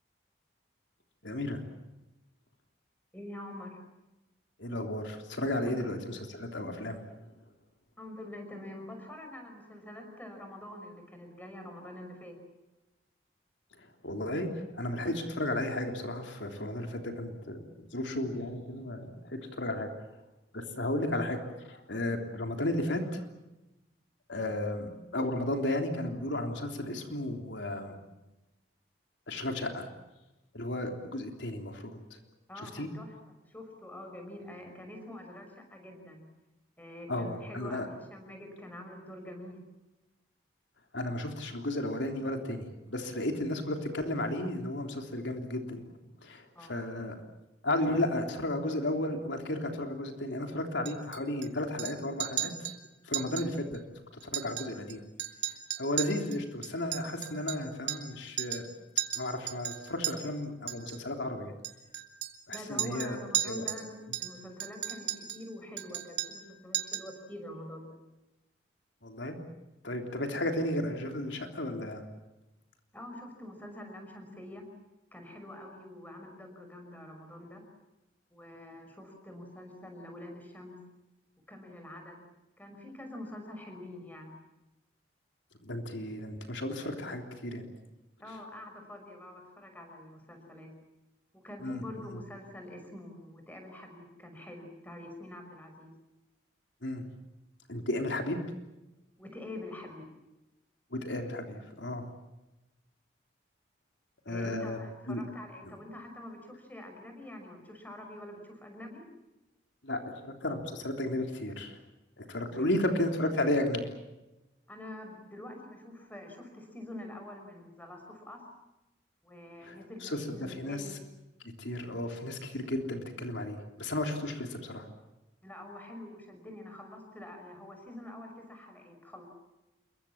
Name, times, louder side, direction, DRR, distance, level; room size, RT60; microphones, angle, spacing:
voice 1, 1.2-1.6 4.6-7.1 13.8-19.9 20.5-23.2 24.3-28.0 29.3-29.9 30.5-32.2 32.6-32.9 37.1-37.9 40.9-45.9 46.2-47.2 47.6-52.7 53.0-53.8 54.2-55.0 55.8-58.7 59.1-61.5 62.5-63.2 63.4-63.7 69.0-69.4 69.8-72.1 85.6-87.6 91.6-91.8 92.1-92.2 96.8-97.0 97.7-98.4 100.9-102.1 104.2-104.8 105.1-105.2 109.8-111.8 112.2-113.9 119.6-120.8 121.4-124.9, left 1 dB, 80° left, 4 dB, 3.4 m, -34 dB
voice 2, 3.1-3.8 5.7-5.8 8.0-12.4 32.5-36.2 36.8-39.6 46.5-46.8 62.5-68.0 72.9-74.7 75.1-77.6 78.3-80.8 81.5-82.2 82.6-84.3 88.2-90.7 91.3-95.9 99.2-100.1 104.3-109.0 112.5-112.9 114.7-118.4 119.2-121.0 125.4-129.3, left 1 dB, 10° left, 4 dB, 5.8 m, -45 dB
Chink clink, 50.9-51.5 51.8-51.9 52.2-52.8 53.1-53.5 53.7-53.8 54.2-54.9 55.2-58.1 58.4-58.7 59.0-60.1 60.7-61.0 61.6-63.8 64.1-65.4 65.8-66.5 66.7-67.1, right 12 dB, 80° right, 3.0 m, -35 dB
28.5 x 23.5 x 7.4 m, 0.99 s
head